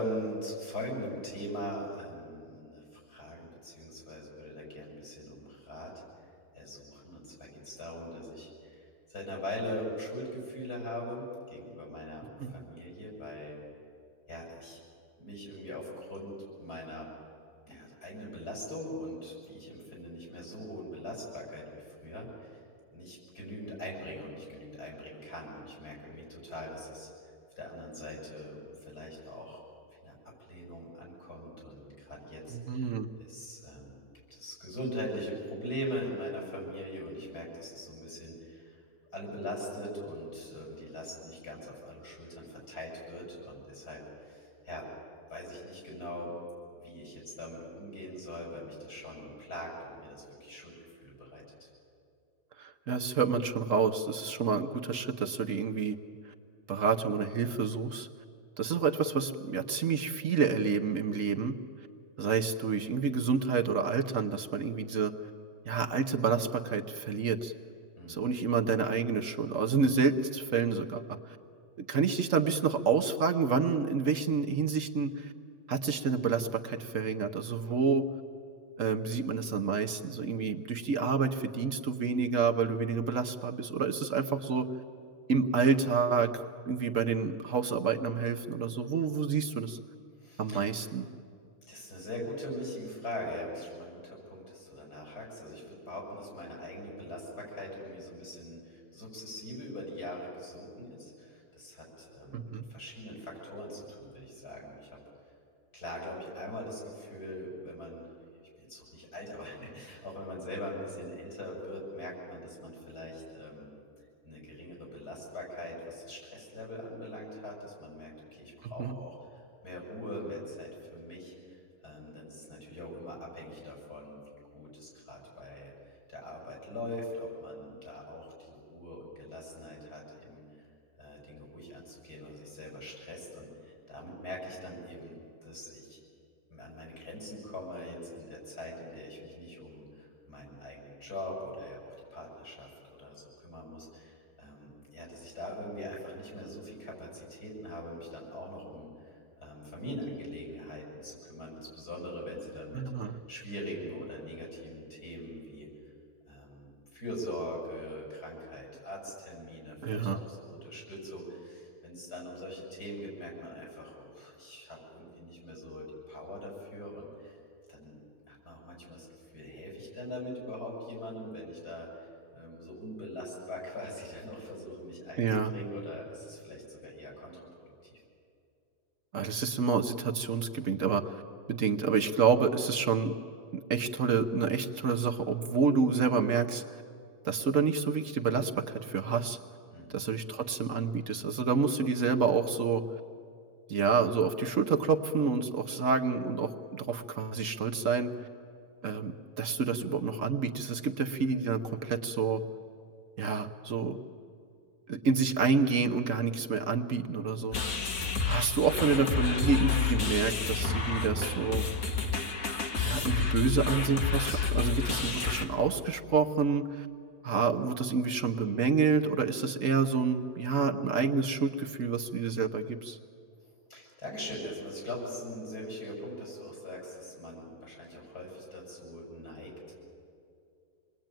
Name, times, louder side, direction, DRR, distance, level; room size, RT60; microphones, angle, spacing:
voice 1, 0.0-6.0 6.5-13.6 14.3-14.8 15.2-17.1 17.6-22.6 22.9-29.6 30.0-30.1 30.5-32.8 33.2-34.0 34.3-38.8 39.1-44.9 45.3-46.3 46.8-51.7 68.0-68.3 90.2-90.6 91.7-105.0 105.7-108.1 108.6-113.7 114.2-124.2 124.5-130.6 131.0-136.0 136.5-155.7 156.3-167.4 167.7-168.0 168.3-172.1 172.3-177.5 177.9-178.0 189.7-190.0 223.5-229.7, left 1 dB, 85° left, -1 dB, 8.0 m, -42 dB
voice 2, 32.5-33.1 52.6-56.0 56.7-58.1 58.6-61.5 62.2-65.1 65.7-67.5 68.1-71.2 71.9-75.3 75.7-78.0 78.8-84.7 85.3-86.3 86.7-89.8 90.4-91.1 102.3-102.6 118.8-119.0 152.7-153.2 159.8-160.2 175.2-175.5 179.1-181.2 181.5-183.1 183.5-186.6 187.2-189.4 189.9-192.8 193.7-198.1 198.8-202.4 203.2-204.0 204.9-207.7 208.2-211.7 212.8-216.9 217.2-223.0, right 5 dB, 60° right, 6 dB, 1.3 m, -28 dB
sound 1, 207.5-215.4, left 5 dB, 60° left, 2.0 m, -30 dB
27.5 x 20.5 x 9.1 m, 2.4 s
omnidirectional pair, 1.7 m